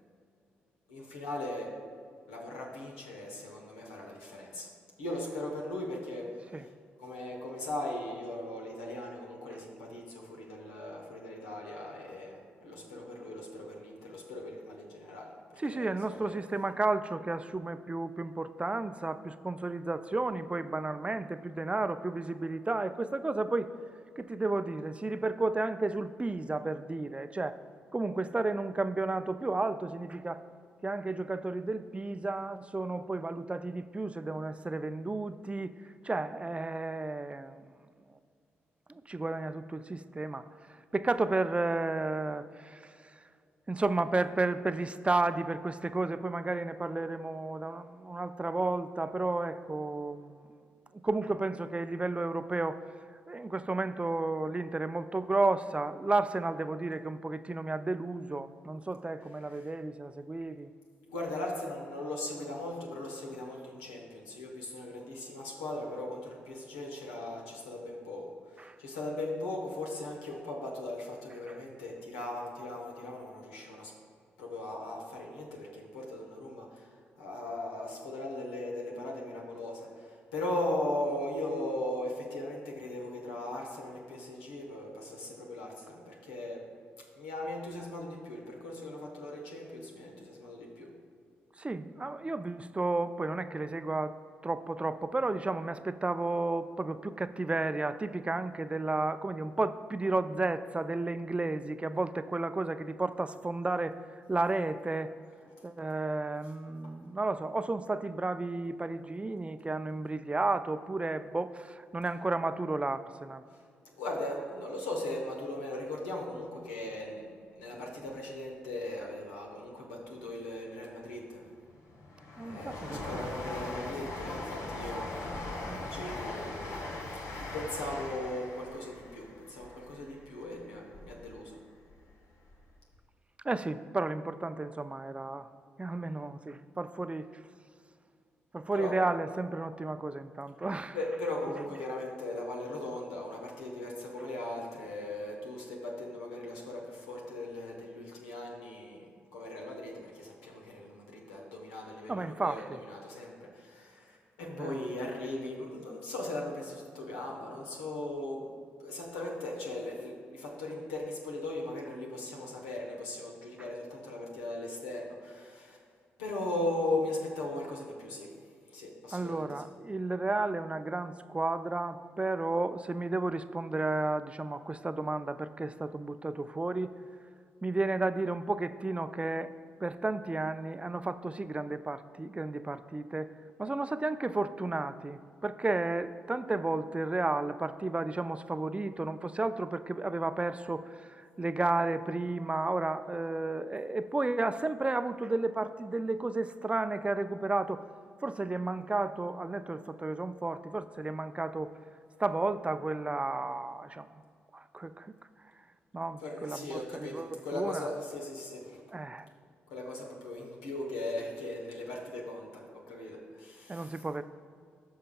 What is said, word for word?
in finale la vorrà vincere e secondo me farà la differenza. Io lo spero per lui perché sì. come, come sai io le italiane comunque le simpatizzo fuori, dal, fuori dall'Italia e lo spero per lui, lo spero per l'Inter, lo spero per l'Italia in generale. Sì, sì, è il nostro sistema calcio che assume più, più importanza, più sponsorizzazioni, poi banalmente più denaro, più visibilità e questa cosa poi, che ti devo dire, si ripercuote anche sul Pisa per dire, cioè comunque stare in un campionato più alto significa che anche i giocatori del Pisa sono poi valutati di più se devono essere venduti, cioè eh, ci guadagna tutto il sistema. Peccato per... Eh, Insomma, per, per, per gli stadi, per queste cose, poi magari ne parleremo da una, un'altra volta, però ecco, comunque penso che il livello europeo, in questo momento l'Inter è molto grossa, l'Arsenal devo dire che un pochettino mi ha deluso, non so te come la vedevi, se la seguivi. Guarda, l'Arsenal non l'ho seguita molto, però l'ho seguita molto in Champions, io ho visto una grandissima squadra, però contro il P S G c'era, c'è stato ben poco. C'è stato ben poco, forse anche un po' abbattuto dal fatto che veramente tiravano, tiravano, tiravano, ma non riuscivano a, proprio a, a fare niente perché in porta Donnarumma ha sfoderato delle, delle parate miracolose. Però io effettivamente credevo che tra Arsenal e P S G passasse proprio l'Arsenal perché mi ha, mi ha entusiasmato di più, il percorso che hanno fatto loro in Champions mi ha entusiasmato di più. Sì, io ho visto, poi non è che le segua troppo troppo, però diciamo mi aspettavo proprio più cattiveria, tipica anche della, come dire, un po' più di rozzezza delle inglesi, che a volte è quella cosa che ti porta a sfondare la rete, ehm, non lo so, o sono stati bravi i parigini che hanno imbrigliato, oppure boh, non è ancora maturo l'Arsenal. Guarda, non lo so se è maturo o meno, ricordiamo comunque che nella partita precedente aveva comunque battuto il Real Madrid. Pensavo qualcosa di più, pensavo qualcosa di più e mi ha, mi ha deluso. Eh sì, però l'importante insomma era almeno sì, far fuori, far fuori però, Reale è sempre un'ottima cosa intanto. Beh, però comunque chiaramente la Valle Rotonda, una partita diversa come le altre, tu stai battendo magari la squadra più forte del, degli ultimi anni come il Real Madrid, perché sappiamo che il Real Madrid ha dominato a livello no, ma infatti. Ha dominato sempre. E poi arrivi, non so se l'hanno preso sotto gamba, non so esattamente, cioè le, i fattori interni spogliatoio magari non li possiamo sapere, ne possiamo giudicare soltanto la partita dall'esterno, però mi aspettavo qualcosa di più, sì. sì allora, sì. Il Real è una gran squadra, però se mi devo rispondere a, diciamo, a questa domanda perché è stato buttato fuori, mi viene da dire un pochettino che per tanti anni hanno fatto sì grandi, parti, grandi partite, ma sono stati anche fortunati, perché tante volte il Real partiva diciamo sfavorito, non fosse altro perché aveva perso le gare prima, ora, eh, e poi ha sempre avuto delle, parti, delle cose strane che ha recuperato, forse gli è mancato, al netto del fatto che sono forti, forse gli è mancato stavolta quella, diciamo, no, quella sì, botta di quella cosa, sì, sì, sì. Eh. Quella cosa proprio in più che, che nelle partite conta, ho capito. E non si può vedere.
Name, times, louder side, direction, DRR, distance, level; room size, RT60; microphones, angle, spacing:
voice 1, 0.9-1.7 2.3-4.7 5.0-6.7 7.0-16.4 59.4-59.7 61.1-73.9 74.4-86.6 87.1-90.9 106.8-106.9 113.5-113.6 113.9-117.3 117.5-121.4 122.4-131.6 138.7-138.9 140.9-158.5 158.8-165.8 166.2-168.3 168.7-169.4 206.2-208.8 209.7-214.0, left 1 dB, 90° left, -1 dB, 1.1 m, -38 dB
voice 2, 15.6-23.7 24.2-27.6 27.9-30.4 30.8-35.8 36.0-37.7 38.9-40.4 40.9-42.9 43.7-50.5 51.0-52.8 53.3-60.7 68.6-68.7 91.6-94.2 94.4-104.0 104.3-105.1 105.6-113.4 122.4-123.3 125.7-125.8 133.4-135.5 135.8-137.3 138.5-141.0 152.1-152.8 154.6-154.8 169.1-176.9 177.6-179.5 179.8-183.3 183.6-197.8 198.2-201.7 202.2-204.1 204.5-205.1 205.9-207.9 208.9-209.3 213.7-214.2, right 2 dB, 20° right, 11 dB, 0.4 m, -32 dB
Train, 121.2-131.3 131.8-132.7 132.9-133.0, left 2 dB, 65° left, 1.0 m, -41 dB
15.0 x 5.5 x 2.3 m, 2.2 s
hypercardioid pair, 40°, 5 cm